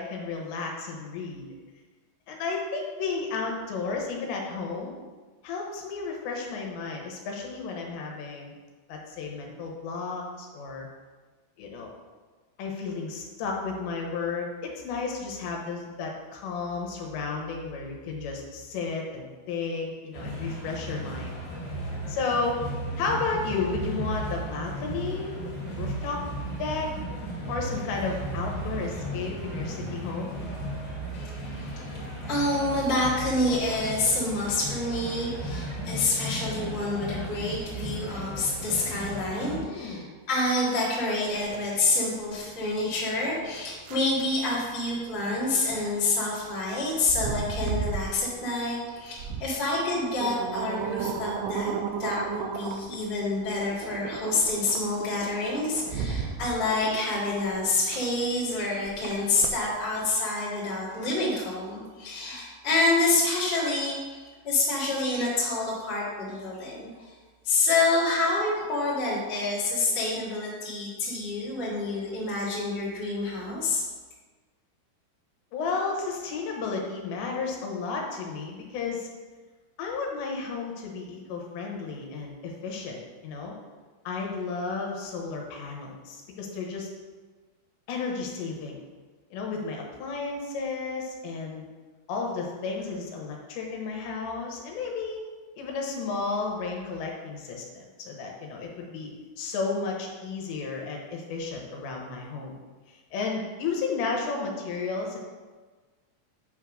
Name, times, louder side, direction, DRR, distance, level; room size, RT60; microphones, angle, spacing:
voice 1, 0.0-1.5 2.3-4.9 5.4-8.6 8.9-10.9 11.6-11.9 12.6-21.8 22.1-22.7 23.0-25.3 25.8-26.3 26.6-27.0 27.5-30.3 39.3-40.2 75.5-79.1 79.8-83.0 83.2-83.5 84.0-86.9 87.9-88.8 89.3-91.7 92.1-95.2 95.6-99.1 99.4-102.5 102.9-105.2, left 4 dB, 80° left, 0 dB, 3.3 m, -33 dB
sound 1, 20.1-39.6, right 1 dB, 60° left, 1.6 m, -35 dB
voice 2, 31.1-31.9 32.3-51.7 52.0-67.1 67.4-73.8, left 2 dB, 30° left, -7 dB, 1.2 m, -28 dB
sound 2, 41.3-60.1, right 6 dB, 85° right, 2.5 m, -36 dB
8.4 x 3.6 x 6.1 m, 1.4 s
omnidirectional pair, 5.1 m